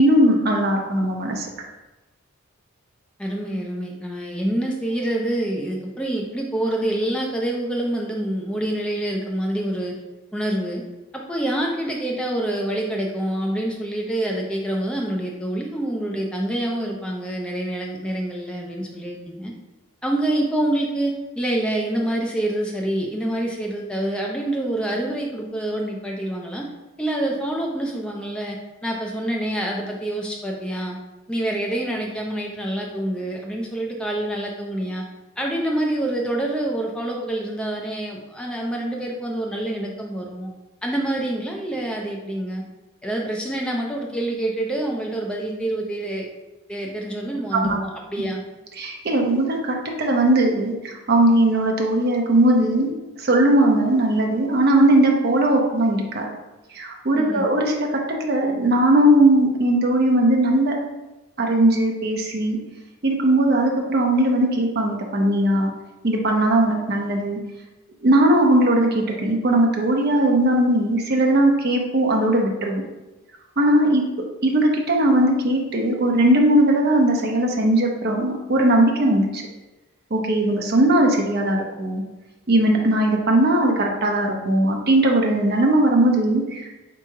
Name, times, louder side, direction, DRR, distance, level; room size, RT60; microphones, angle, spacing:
voice 1, 0.0-1.5 47.5-47.8 48.2-48.3 48.8-52.9 53.2-56.3 56.7-60.7 61.4-62.6 63.0-65.7 66.0-67.4 68.0-72.8 73.6-74.0 74.4-79.4 80.1-82.0 82.5-86.7, right 1 dB, 45° right, 1 dB, 0.6 m, -19 dB
voice 2, 3.2-9.9 10.3-10.8 11.3-19.5 20.0-26.6 27.0-28.6 28.8-31.0 31.3-35.0 35.4-40.5 40.8-42.6 43.0-46.3 46.7-48.4 57.2-57.5, right 1 dB, 5° left, -1 dB, 0.4 m, -26 dB
3.6 x 3.0 x 4.6 m, 1.1 s
head